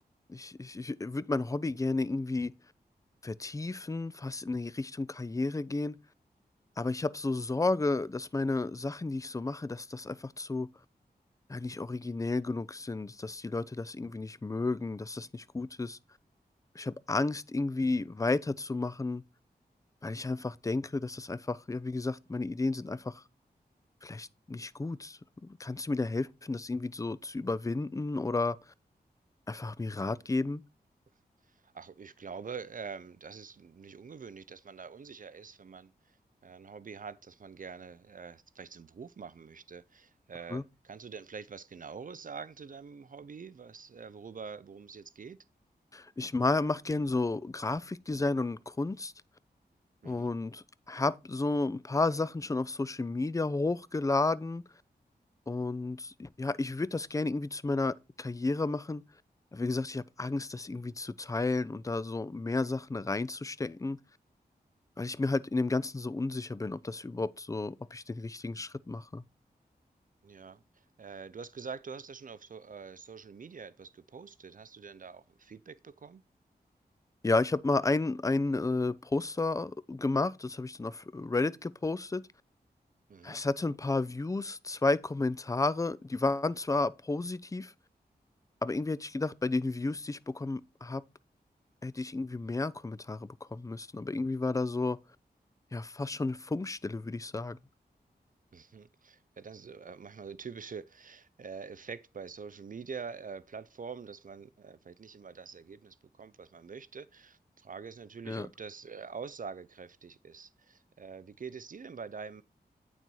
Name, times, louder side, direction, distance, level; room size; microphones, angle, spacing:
voice 1, 0.3-2.5 3.2-6.0 6.8-10.7 11.5-16.0 16.8-19.2 20.0-23.2 24.0-28.6 29.5-30.6 40.5-40.6 45.9-49.1 50.0-54.6 55.5-59.0 59.5-64.0 65.0-69.2 77.2-82.2 83.2-87.7 88.6-91.0 91.8-95.0 95.7-97.6 108.3-108.5, left 3 dB, 20° left, 0.4 m, -32 dB
voice 2, 31.6-36.2 36.4-45.4 50.0-50.3 70.2-70.6 71.0-76.2 83.1-83.4 98.5-112.4, right 5 dB, 50° right, 0.5 m, -45 dB
9.0 x 4.1 x 4.6 m
cardioid pair, 50°, 17 cm